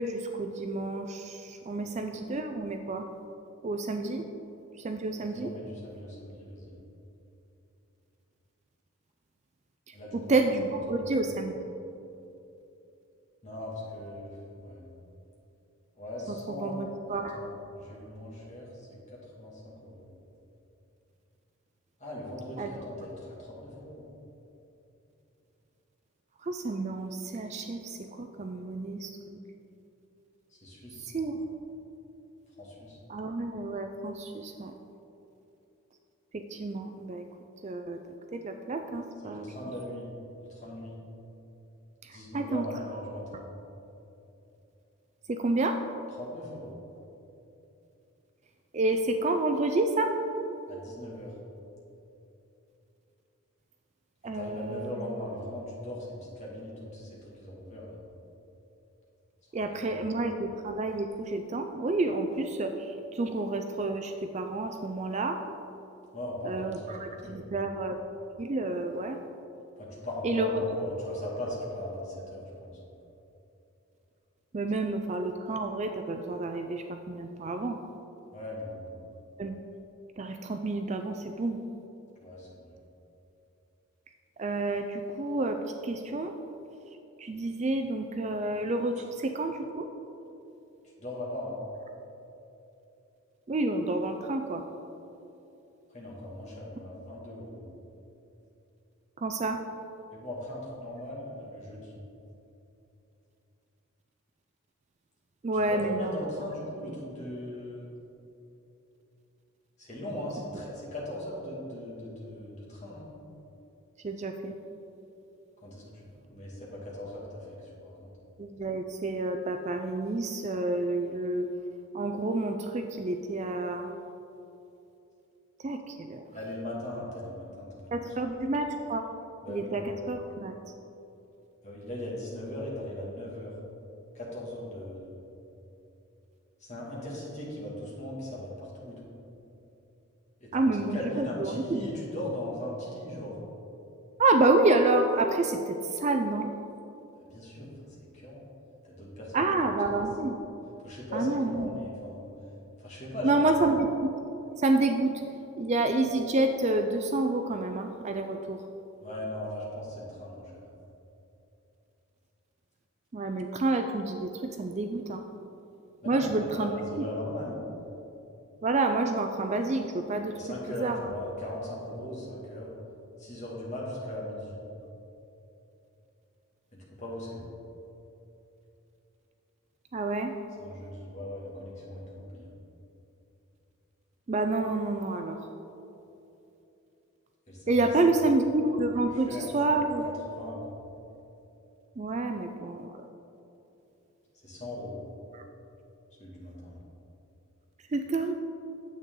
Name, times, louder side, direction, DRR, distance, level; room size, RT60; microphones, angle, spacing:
voice 1, 0.0-3.1 3.6-4.2 4.8-5.5 9.9-11.6 16.3-17.4 22.6-22.8 26.4-29.4 31.1-31.5 33.1-34.7 36.3-37.3 37.6-38.0 38.3-39.5 42.0-42.7 42.9-43.0 45.3-45.8 48.7-50.1 54.2-55.0 59.5-65.4 66.4-68.0 68.4-69.2 70.2-70.6 74.5-77.8 79.4-79.6 80.2-81.6 84.4-86.3 87.2-89.9 93.5-94.6 99.2-99.6 105.4-106.2 114.0-114.5 118.4-121.5 121.9-123.9 125.6-126.2 127.9-129.0 129.5-130.5 140.5-141.8 144.2-146.5 149.3-150.4 151.1-151.8 153.2-154.1 154.6-155.2 155.6-158.6 163.1-165.3 166.1-166.7 167.0-167.1 168.6-171.1 179.9-180.3 184.3-185.4 187.7-190.1 192.0-192.9 195.3-195.4 197.9-198.3, right 2 dB, 30° right, 6 dB, 0.3 m, -29 dB
voice 2, 5.2-6.8 9.9-10.4 10.9-11.1 13.4-14.3 14.6-14.9 16.0-16.8 17.1-20.0 22.0-24.1 30.5-31.1 32.6-33.0 39.2-40.1 40.5-41.0 42.1-43.4 46.2-46.7 50.7-51.3 54.3-58.0 59.8-60.1 66.1-67.6 69.8-72.8 78.3-78.9 82.2-82.7 91.0-91.6 95.9-97.6 100.1-102.0 105.5-107.9 109.8-113.1 115.6-118.1 126.3-128.1 129.4-129.9 131.6-133.5 134.1-135.1 136.6-139.2 140.4-143.4 147.2-147.7 148.1-148.4 148.9-149.5 150.8-152.3 152.8-153.3 159.0-160.6 166.0-166.3 166.5-167.6 170.3-172.8 173.2-174.6 176.7-177.5 180.6-182.5 187.5-187.9 189.1-189.5 190.2-190.9 194.4-195.0 196.2-196.8, left 1 dB, 30° left, -5 dB, 2.0 m, -39 dB
9.2 x 7.9 x 3.8 m, 2.9 s
head